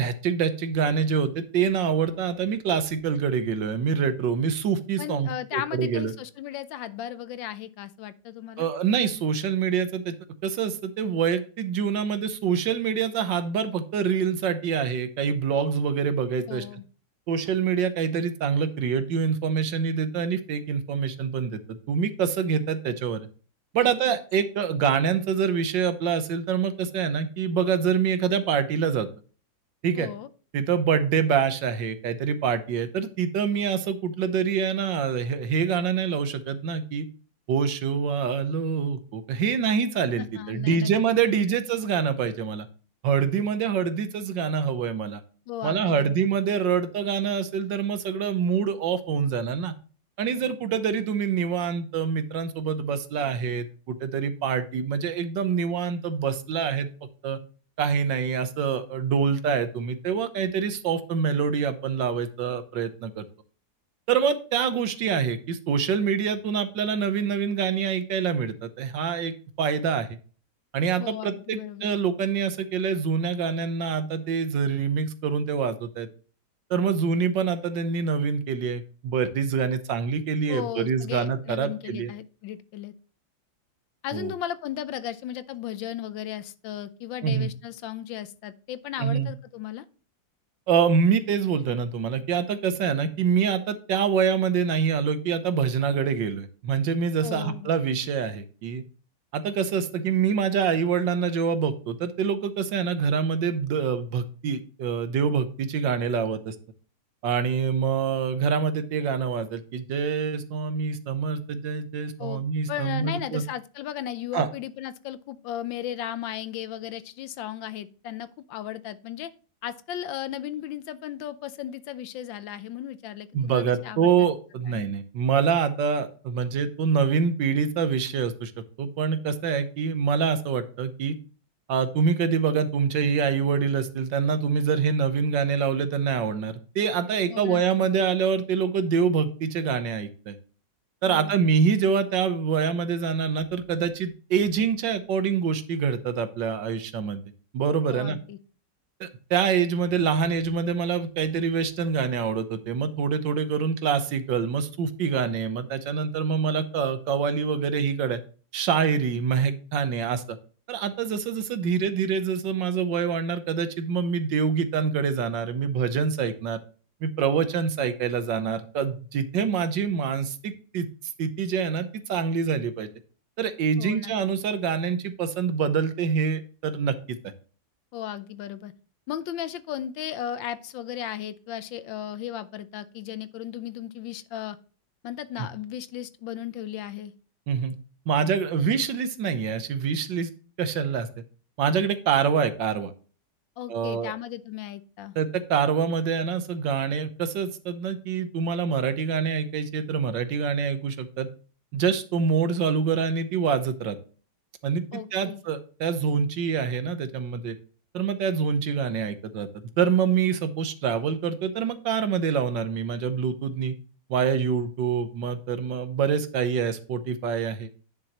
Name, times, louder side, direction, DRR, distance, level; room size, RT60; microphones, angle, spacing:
voice 1, 0.0-6.1 8.6-10.1 10.4-16.6 17.3-23.3 23.7-29.1 29.8-30.1 30.5-37.1 37.5-42.7 43.0-45.2 45.6-49.7 50.2-56.9 57.2-57.4 57.8-63.2 64.1-70.2 70.7-76.1 76.7-82.1 84.1-84.3 87.2-87.5 89.0-89.3 90.7-98.8 99.3-106.5 107.2-113.4 114.3-114.5 123.3-128.5 128.8-131.2 131.7-140.4 141.0-147.2 147.5-148.2 149.0-158.2 158.5-160.4 160.7-166.6 167.0-170.9 171.2-172.9 173.4-177.2 185.4-185.5 187.5-187.8 188.1-190.3 190.6-191.2 191.6-192.9 193.7-194.1 195.2-201.3 201.7-204.0 204.6-204.8 205.1-207.6 207.9-209.5 209.8-213.7 214.1-217.7, right 6 dB, 75° right, 11 dB, 1.5 m, -25 dB
voice 2, 5.0-8.7 16.5-16.8 23.8-24.2 30.0-30.3 40.1-40.9 41.3-41.6 45.5-46.3 71.0-71.9 80.5-82.9 84.0-89.8 97.2-97.7 112.2-112.4 112.7-119.3 119.6-124.3 124.7-124.8 137.3-137.9 141.0-141.4 147.9-148.4 173.8-174.1 177.9-178.7 179.1-184.6 185.0-187.1 193.6-195.1 204.9-205.4, left 11 dB, 80° left, 14 dB, 1.4 m, -35 dB
10.5 x 6.0 x 2.9 m, 0.38 s
omnidirectional pair, 2.0 m